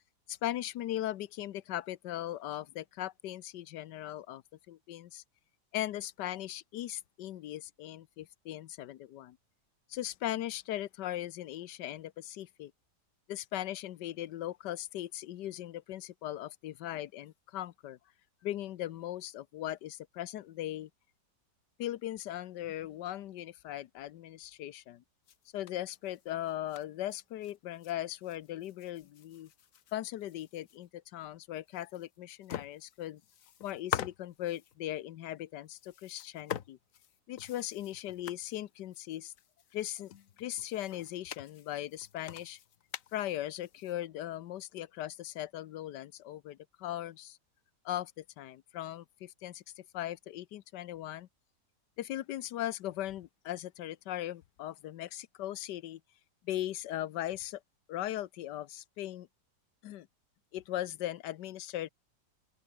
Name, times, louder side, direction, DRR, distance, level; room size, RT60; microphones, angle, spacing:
voice 1, 0.3-5.2 5.7-9.4 9.9-12.7 13.3-18.0 18.4-20.9 21.8-25.0 25.5-29.5 29.9-33.2 33.6-36.8 37.3-39.3 39.7-40.1 40.4-42.6 43.1-47.4 47.8-51.3 52.0-56.0 56.4-57.6 57.9-59.3 59.8-60.1 60.5-61.9, left 13 dB, 90° left, 1.4 m, -39 dB
sound 1, 25.3-27.9 28.2-30.9 31.2-31.3 31.7-32.2 32.4-34.8 35.7-43.9, left 9 dB, 55° left, 1.2 m, -45 dB
open air
omnidirectional pair, 1.8 m